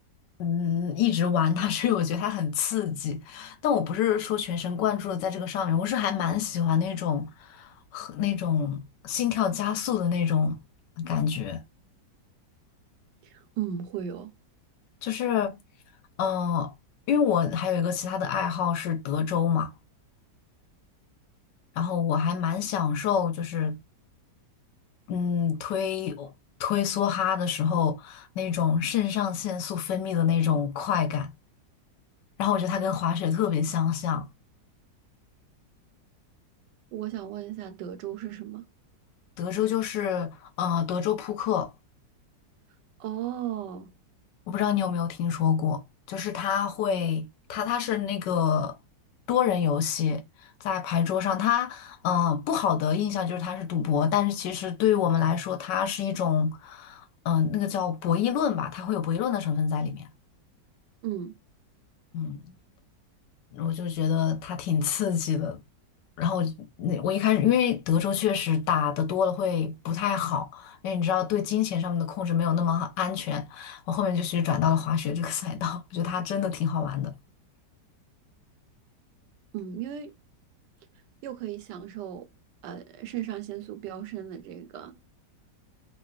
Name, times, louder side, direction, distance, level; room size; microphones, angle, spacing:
voice 1, 0.4-10.6 11.0-11.6 15.0-15.6 16.2-16.7 17.1-19.7 21.8-23.8 25.1-26.3 26.6-31.3 32.4-34.3 39.4-41.7 44.5-45.8 46.1-48.8 49.3-50.2 50.6-60.1 62.1-62.4 63.5-65.6 66.2-77.1, left 8 dB, 85° left, 1.3 m, -27 dB
voice 2, 13.2-14.3 36.9-38.6 43.0-43.9 61.0-61.4 79.5-80.2 81.2-82.3 82.6-84.9, right 11 dB, 80° right, 1.2 m, -35 dB
3.1 x 2.8 x 2.4 m
omnidirectional pair, 1.9 m